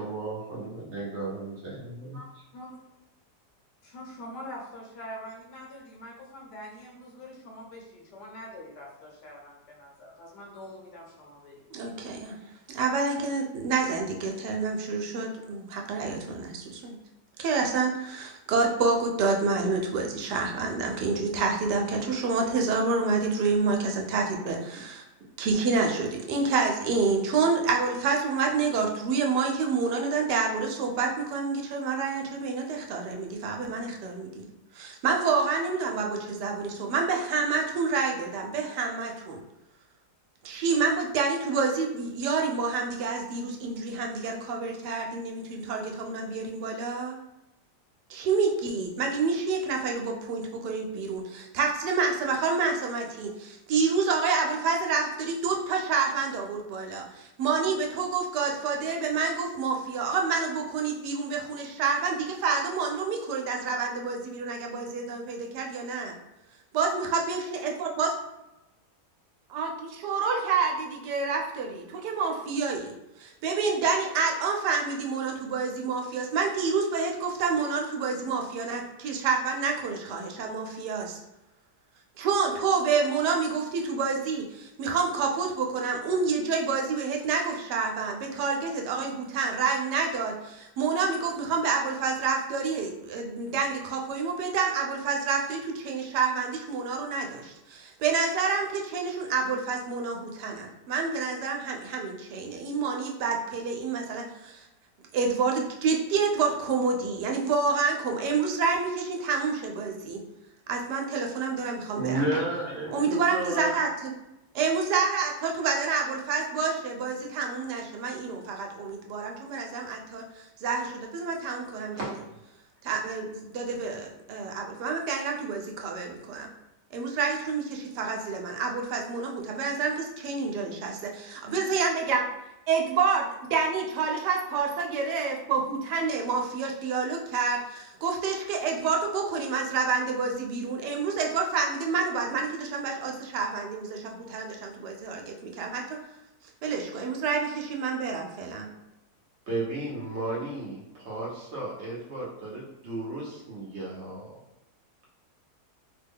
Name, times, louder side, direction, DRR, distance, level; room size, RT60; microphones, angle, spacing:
voice 1, 0.0-2.4 111.9-113.7 121.9-122.1 149.5-154.4, right 2 dB, 55° right, -4 dB, 0.9 m, -33 dB
voice 2, 3.8-11.6, equal, 80° left, -3 dB, 1.4 m, -44 dB
voice 3, 11.7-12.4 12.7-17.0 17.4-25.0 25.4-34.4 34.7-39.4 40.4-47.2 48.1-66.1 66.7-68.1 69.5-81.2 82.2-104.7 105.1-110.2 110.7-112.2 112.9-114.1 114.5-122.1 122.8-126.5 126.9-132.3 132.7-146.0 146.6-148.7, right 4 dB, 85° right, 2 dB, 1.2 m, -28 dB
3.3 x 2.2 x 3.5 m, 0.92 s
omnidirectional pair, 1.7 m